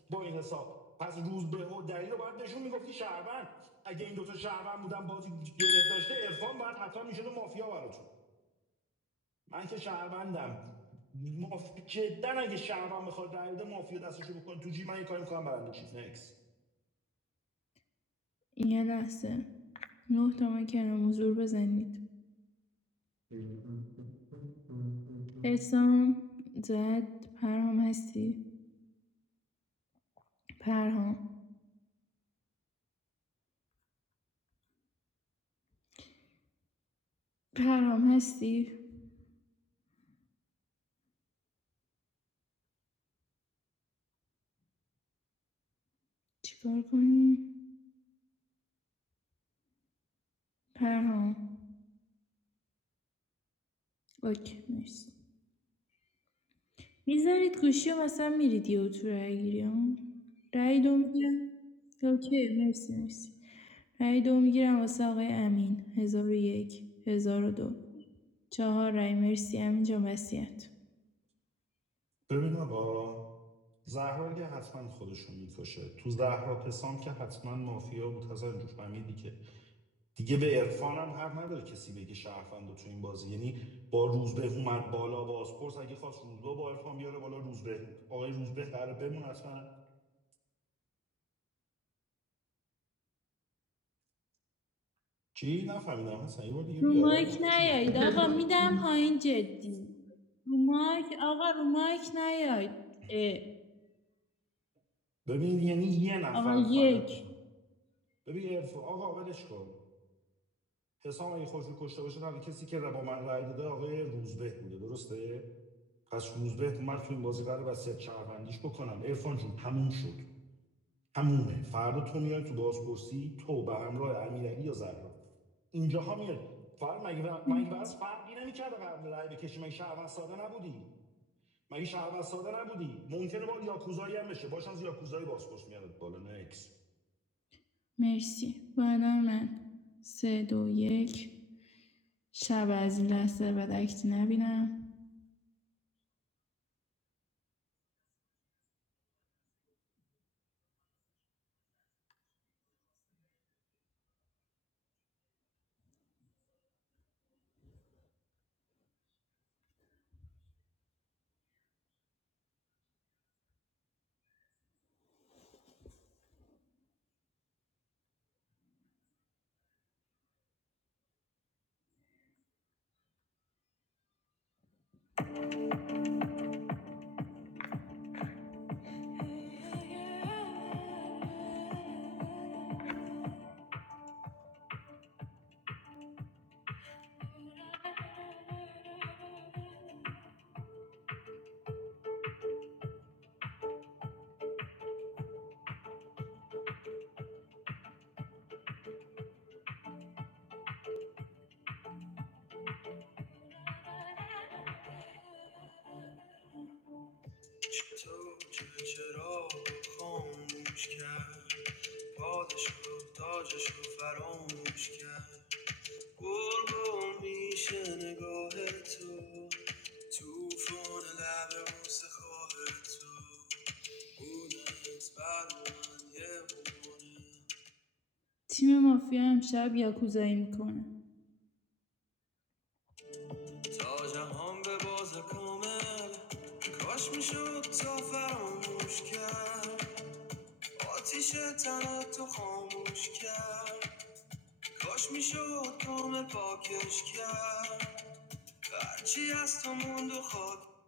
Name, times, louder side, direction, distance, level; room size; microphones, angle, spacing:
voice 1, 0.1-0.7 1.0-3.5 3.8-8.0 9.5-10.6 11.1-16.3 72.3-73.2 73.9-79.7 80.2-87.8 88.1-89.6 95.3-98.1 103.0-103.1 105.3-107.0 108.3-109.8 111.0-115.4 116.1-120.2 121.1-125.1 125.7-126.4 126.8-130.8 131.7-136.7, right 1 dB, 30° right, 1.2 m, -37 dB
voice 2, 5.6-6.5 18.6-19.5 20.1-21.9 25.4-26.2 26.5-27.1 27.4-28.4 30.6-31.2 36.0-36.1 37.5-38.7 46.4-47.5 50.8-51.4 54.2-55.0 57.1-60.0 60.5-61.4 62.0-63.2 63.5-66.7 67.1-68.0 68.5-70.7 96.8-99.9 100.5-102.7 103.1-103.4 106.3-107.2 127.5-127.7 138.0-139.5 140.0-141.3 142.3-144.7 175.2-185.1 185.7-186.2 186.5-193.0 193.4-201.3 201.7-207.1 207.6-227.2 228.5-230.9 233.0-244.2 244.6-248.4 248.6-250.6, left 3 dB, 30° left, 0.6 m, -33 dB
voice 3, 23.3-23.8 24.3-25.5 98.0-98.7, right 1 dB, 65° right, 2.6 m, -37 dB
14.5 x 11.0 x 7.7 m
head